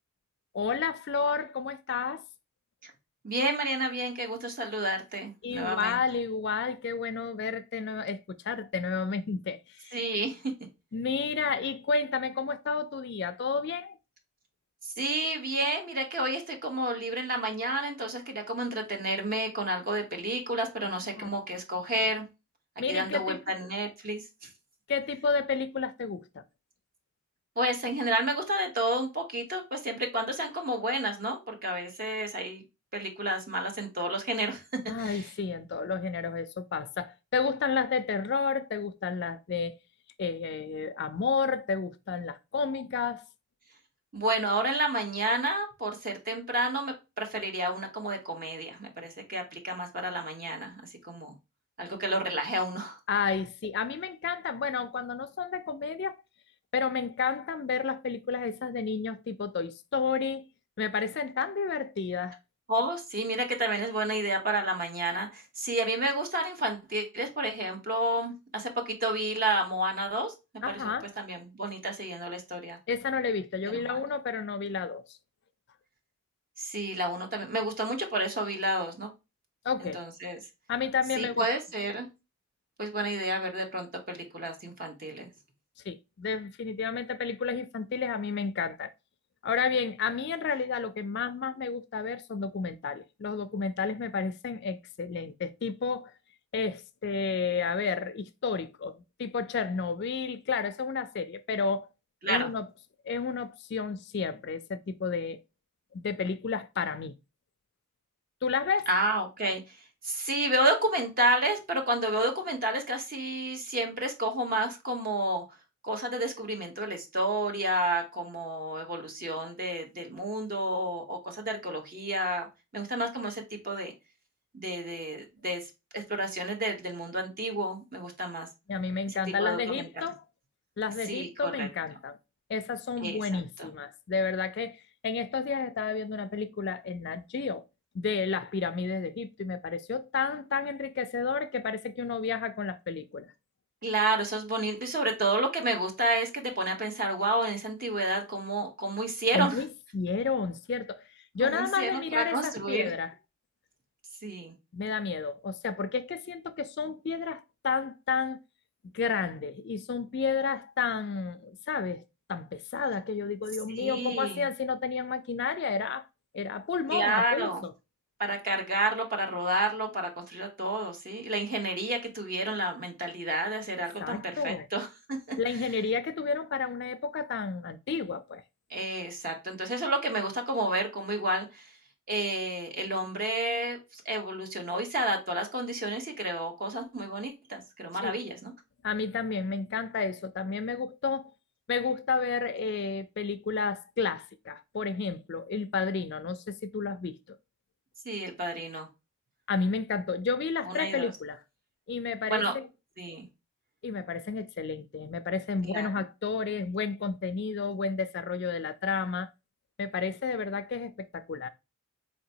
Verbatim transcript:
Hola Flor, ¿cómo estás? Bien, Mariana, bien, qué gusto saludarte Igual, nuevamente. igual, qué bueno verte, nue- escucharte nuevamente. Sí, Mira, y cuéntame, ¿cómo ha estado tu día? ¿Todo bien? sí, bien, mira que hoy estoy como libre en la mañana, entonces quería como entretenerme con algo de películas, pero no sé cómo qué escoger. Aquí Mira, ¿y qué dando vuelta tipo, en Netflix. qué tipo de películas te gustan? Pues en general me gusta de todo un poquito, pues siempre y cuando sean como buenas, ¿no? Porque a veces hay películas malas en todos los géneros. Ay, sí, en todos los géneros eso pasa. ¿Te gustan las de terror? ¿Te gustan las de eh, amor? ¿Te gustan las cómicas? Bueno, ahora en la mañana, por ser temprano, me preferiría una como de comedia. Me parece que aplica más para la mañana, así como algo que lo relaje a uno. Ay, sí, a mí me encantan, bueno, cuando no son de comedia, pero me encantan ver las películas esas de niños tipo Toy Story, me parecen tan divertidas. Oh, sí, mira que también es buena idea para la mañana. Sí, a mí me gustan infantiles, por ejemplo, hace poquito vi la Moana dos, me pareció pues Ajá, también bonita siguiendo la historia esa no la he visto, yo de vi la Moana. uno, pero no vi la dos. Sí, la uno también, me gustó mucho, por eso vi la dos, ¿no? Ok, Entonces, a mí también sí me puede gustó. ser, pues buena idea ver de pronto películas infantiles. Sí, definitivamente películas infantiles a mí me encantan. Ahora bien, a mí en realidad lo que más, más me gusta ver son documentales. Los documentales me parecen excelentes, tipo, este, a ver, histórico, tipo Chernobyl, claro, eso es una serie, pero es Claro. una, op- es una opción siempre ese tipo de, de películas para mí. ¿Tú las ves? Ah, okey. Sí, veo documentales, pero cuando veo documentales casi siempre escojo más como cosas de descubrimiento de la historia, como evolución de del mundo o cosas de arqueología. Me gusta más como ese tipo de de de de ex exploraciones del del mundo antiguo, me gusta más Y a mí me ese encantan tipo de las de Egipto, documentales. las de Sí, Egipto me correcto. encantan. Esas son Exacto. buenísimas. De verdad que en estos días estaba viendo una película en Nat Geo de las pirámides de Egipto y me pareció tan, tan enriquecedor que parece que uno viaja con las películas. Claro, eso es bonito y sobre todo lo que me gusta es que te pone a pensar, guau, en esa antigüedad, ¿cómo cómo hicieron? ¿Cómo hicieron? ¿Cierto? Yo ¿Cómo nada más de hicieron mirar para esas construir? piedras Sí, me da miedo. O sea, porque es que siento que son piedras tan, tan grandes y son piedras tan, ¿sabes? Tan pesadas que yo digo, Dios mío, ¿cómo hacían sí, si no tenían maquinaria? Era, era a pulmón, a claro, pulso. para cargarlo, para rodarlo, para construirlo todo, sí, la ingeniería que tuvieron, la mentalidad de hacer algo tan Exacto. perfecto. La ingeniería que tuvieron para una época tan antigua, pues. Exacto, entonces eso es lo que me gusta como ver, cómo igual, eh, el hombre evolucionó y se adaptó a las condiciones y creó cosas muy bonitas, creó Sí, maravillas, ¿no? a mí también me encanta eso. También me gustó, me gusta ver eh, películas clásicas. Por ejemplo, El Padrino, no sé si tú lo has visto. Sí, El Padrino, A mí me encantó. Yo vi las una tres y dos. películas y me Bueno, parecen, sí, y me parecen excelentes. Me parecen buenos claro. actores, buen contenido, buen desarrollo de la trama. Me parece de verdad que es espectacular.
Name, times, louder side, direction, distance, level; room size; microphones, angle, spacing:
voice 1, 0.5-2.2 5.4-10.0 10.9-14.0 21.2-21.3 22.8-23.4 24.9-26.4 34.9-39.7 40.2-43.2 53.1-56.2 56.7-60.4 60.8-62.4 70.6-71.1 72.9-75.1 79.6-80.0 80.7-81.4 85.9-88.9 89.4-96.1 96.5-101.9 102.3-102.7 103.0-105.4 105.9-107.1 108.4-108.9 128.7-130.2 130.8-132.2 132.5-137.6 137.9-143.3 149.3-149.7 149.9-151.1 151.3-153.1 154.7-158.4 158.9-162.0 162.3-166.1 166.3-167.7 174.0-174.7 175.4-178.4 188.0-188.2 188.8-191.3 191.7-197.2 199.5-201.4 201.9-202.4 203.8-209.3 209.8-211.5, left 5 dB, 50° left, 0.3 m, -31 dB
voice 2, 3.2-6.0 9.9-10.4 14.8-22.2 22.9-24.5 27.6-32.6 32.9-34.6 35.0-35.3 44.1-51.3 51.8-53.0 62.7-70.3 70.7-70.9 71.2-72.8 73.6-74.0 76.6-79.1 79.8-80.4 81.2-82.1 82.8-85.3 102.2-102.5 108.9-109.8 110.0-115.4 115.8-122.5 122.7-123.9 124.5-125.6 125.9-128.5 129.4-130.0 131.1-131.7 133.0-133.7 143.8-149.6 151.4-152.9 154.2-154.5 163.7-164.5 166.9-167.6 168.2-175.6 178.7-181.7 182.1-188.5 198.0-198.9 200.7-201.1 202.3-202.6 203.0-203.3 205.6-205.9, right 1 dB, 40° right, 0.9 m, -30 dB
4.3 x 2.9 x 2.7 m
head